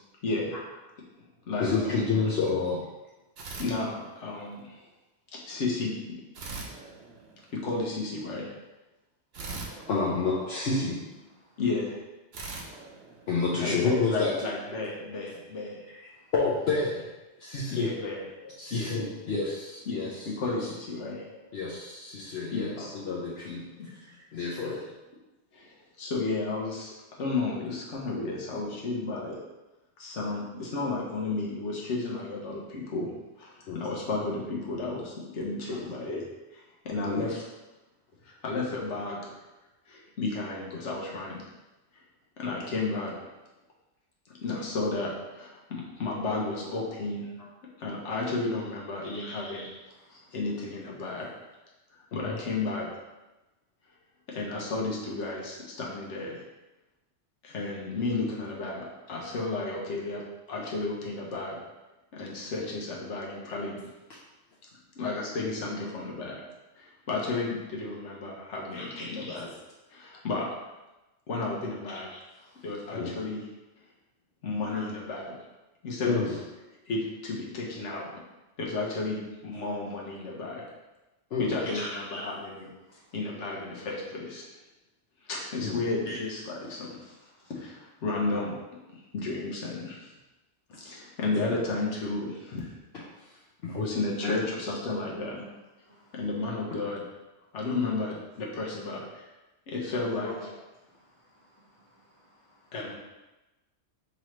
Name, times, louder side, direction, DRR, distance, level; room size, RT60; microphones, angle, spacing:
voice 1, 0.2-0.5 1.5-2.1 3.6-4.9 5.3-5.9 7.5-8.5 11.6-12.0 13.5-15.8 17.7-18.2 18.7-19.0 19.9-21.2 22.5-23.0 25.5-29.4 30.0-33.1 33.4-36.2 36.5-37.5 38.2-39.2 39.9-41.4 42.4-43.1 44.4-47.3 47.8-49.6 50.3-51.3 51.9-52.9 54.3-56.4 57.4-60.2 60.5-61.6 62.1-63.7 64.9-66.4 66.8-69.5 69.9-70.5 71.3-72.1 72.6-73.4 74.4-75.3 75.8-76.4 76.9-78.1 78.6-80.6 81.4-82.7 83.1-84.5 85.2-87.1 87.5-88.5 88.9-90.1 90.8-92.8 93.7-95.4 96.1-97.0 97.5-99.3 99.7-100.5 102.7-103.0, left 3 dB, 80° left, -3 dB, 1.1 m, -33 dB
voice 2, 1.6-2.8 9.9-11.0 13.3-14.3 16.3-17.0 17.4-18.1 18.4-20.5 21.5-23.6 23.9-24.0 24.3-24.8 33.7-33.8 37.0-37.2 52.2-52.4 72.9-73.1 74.7-74.9 76.0-76.3 81.3-81.5 85.6-85.8 91.3-91.5 93.6-93.8 94.2-94.3 100.2-100.3, left 4 dB, 65° left, -6 dB, 1.0 m, -29 dB
sound 1, 3.4-4.5 6.3-7.7 9.3-11.0 12.3-13.9, right 3 dB, 65° right, 0.9 m, -42 dB
voice 3, 9.6-9.9 11.4-11.6 15.9-16.3 49.0-50.4 59.1-59.2 68.7-69.5 71.9-72.8 81.6-82.3 82.8-83.2 86.0-86.2 87.3-87.5 90.7-91.1 95.4-95.5 95.8-96.3 100.8-102.7, left 1 dB, 30° left, -6 dB, 1.1 m, -45 dB
5.3 x 2.9 x 3.1 m, 1.0 s
omnidirectional pair, 1.2 m